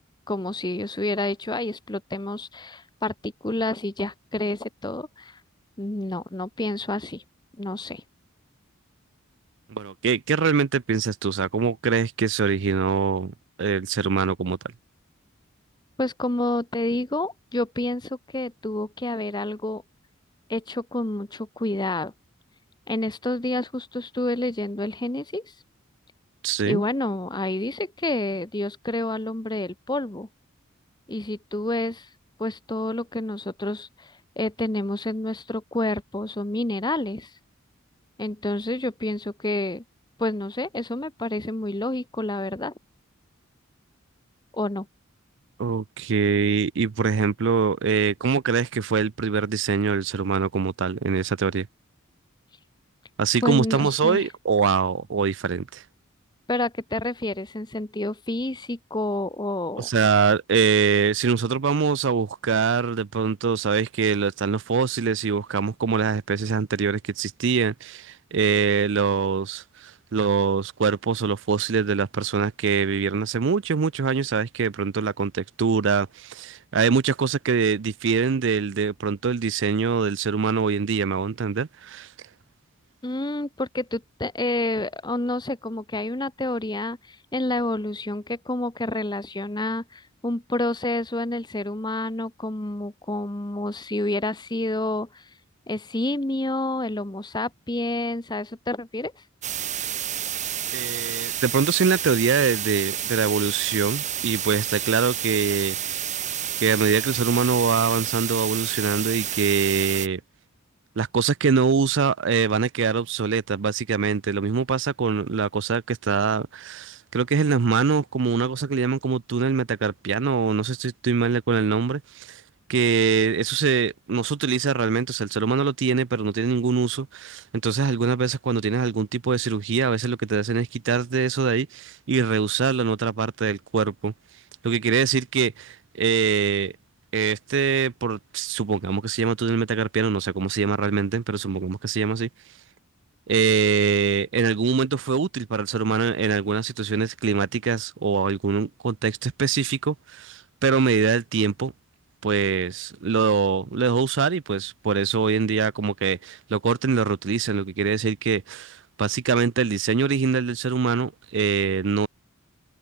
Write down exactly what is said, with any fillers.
como si Dios hubiera dicho, ay, explotemos partículas y ya crece todo. No, no pienso así, no sé. Bueno, ¿qué, qué realmente piensas tú? O sea, ¿cómo crees que se originó el ser humano como tal? Pues como te digo, yo pienso que tuvo que haber algo hecho con mucho cuidado. En estos días justo estuve leyendo el Génesis y Sí. bueno, ahí dice que Dios creó al hombre del polvo. Y si tú ves, pues todo lo que nosotros eh, tenemos en nuestro cuerpo son minerales. Entonces yo pienso que, pues no sé, eso me parece muy lógico, la verdad, ¿o no? Ok, y por ejemplo, eh, ¿cómo crees que fue el primer diseño del ser humano como tal en esa teoría? ¿Así Pues como no estamos sé. hoy o, a- o diferente? ¿Pero a qué te refieres? ¿En sentido físico O o...? sea, eh, si nosotros vamos a buscar de pronto, sabes que lo- están los fósiles y buscamos como las especies anteriores que existían, eh, los, los cuerpos o los fósiles de las personas que vivieron hace muchos, muchos años, sabes que de pronto la contextura, hay muchas cosas que difieren del, de pronto del diseño del ser humano hoy en día, ¿me hago entender? Mm, porque tú, te- eh, o no sé, como que hay una teoría en la evolución que como que relaciona un proceso en el ser humano como, como si hubiera sido el simio, el Homo sapiens, ¿a eso te refieres? Eh, de pronto sí en la teoría de, de- de la evolución y pues está claro que, que a medida que el ser humano va avanzando, va evolucionando y que las cosas que no usa eh, van a quedar obsoletas básicamente. Lo mismo pasa con la cosa que está, creo que es en las manos, como una cosa que le llaman como túnel metacarpiano, o no sé si estoy mal con el nombre, que eso se, no se utiliza realmente, o sea, el ser humano lo tiene, pero no tiene ningún uso. Entonces, algunas veces cuando tienes algún tipo de cirugía, a veces lo que te hacen es quitarte eso de ahí y reusarlo en otra parte del cuerpo. Lo que quiere decir que eh, este, por, supongamos que se llama túnel metacarpiano, no sé cómo se llama realmente, pero supongamos que se llama así. eh, en algún momento fue útil para el ser humano en algunas situaciones climáticas o algún contexto específico, pero a medida del tiempo, pues lo, lo dejó usar y pues por eso hoy en día como que lo cortan y lo reutilizan, lo que quiere decir que básicamente el diseño original del ser humano eh, no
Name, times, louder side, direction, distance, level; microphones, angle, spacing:
voice 1, 0.3-5.4 5.8-7.2 7.6-8.0 16.0-19.8 20.5-22.1 22.9-25.5 26.7-30.3 31.1-32.1 32.4-37.3 38.2-39.8 40.2-42.7 44.5-44.9 53.4-54.2 56.5-59.9 83.0-95.2 95.7-99.2, left 2 dB, 20° left, 1.1 m, -29 dB
voice 2, 9.7-14.6 26.4-26.8 45.6-51.7 53.2-55.8 59.8-82.1 100.7-106.0 106.6-110.2 111.0-122.4 122.7-134.1 134.6-136.7 137.1-142.3 143.3-151.7 152.2-162.1, right 5 dB, 60° right, 0.5 m, -23 dB
sound 1, 99.4-110.1, right 10 dB, 35° right, 2.0 m, -30 dB
head